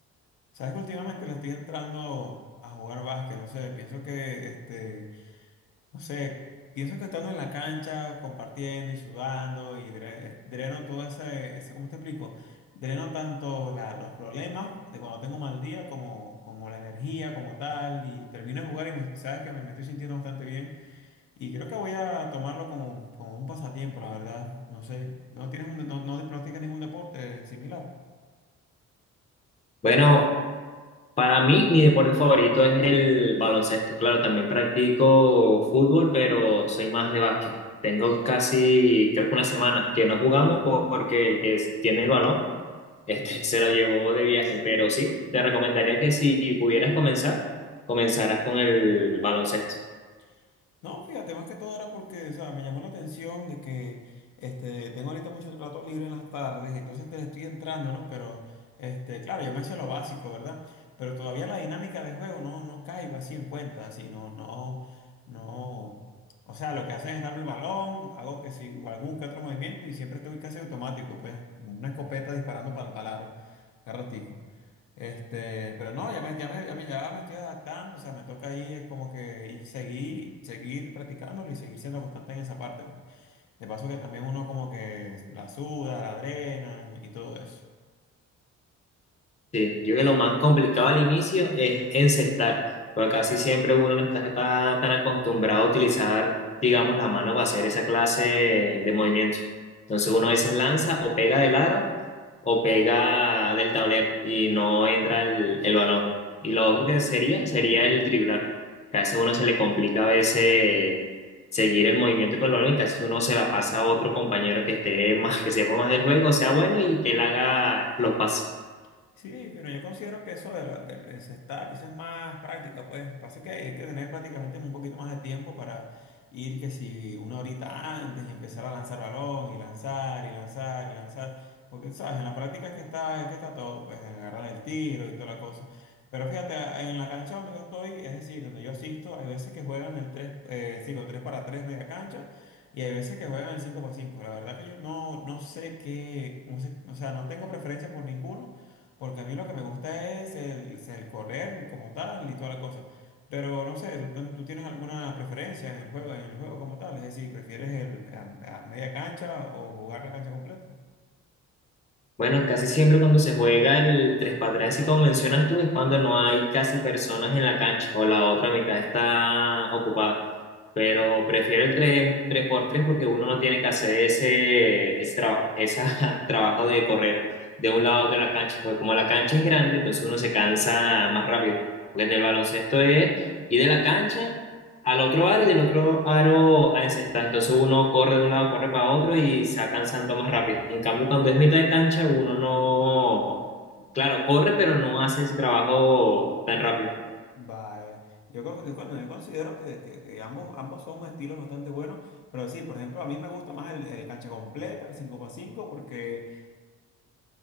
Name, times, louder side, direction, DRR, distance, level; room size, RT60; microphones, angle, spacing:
voice 1, 0.5-5.5 5.9-6.4 6.7-27.9 50.8-66.0 66.5-74.4 75.0-87.6 119.2-160.8 197.3-198.0 198.3-206.5, left 5 dB, 75° left, 4 dB, 0.4 m, -36 dB
voice 2, 29.8-30.3 31.2-37.5 37.8-42.4 43.1-47.4 47.9-49.6 89.5-92.6 93.0-96.3 96.6-99.4 99.9-101.8 102.4-106.1 106.4-108.4 108.9-111.0 111.5-118.4 162.2-170.2 170.8-177.2 177.6-181.5 181.9-184.3 184.8-193.2 193.9-196.9, left 2 dB, 25° left, 2 dB, 0.5 m, -22 dB
4.2 x 2.4 x 3.7 m, 1.5 s
cardioid pair, 90°, 30 cm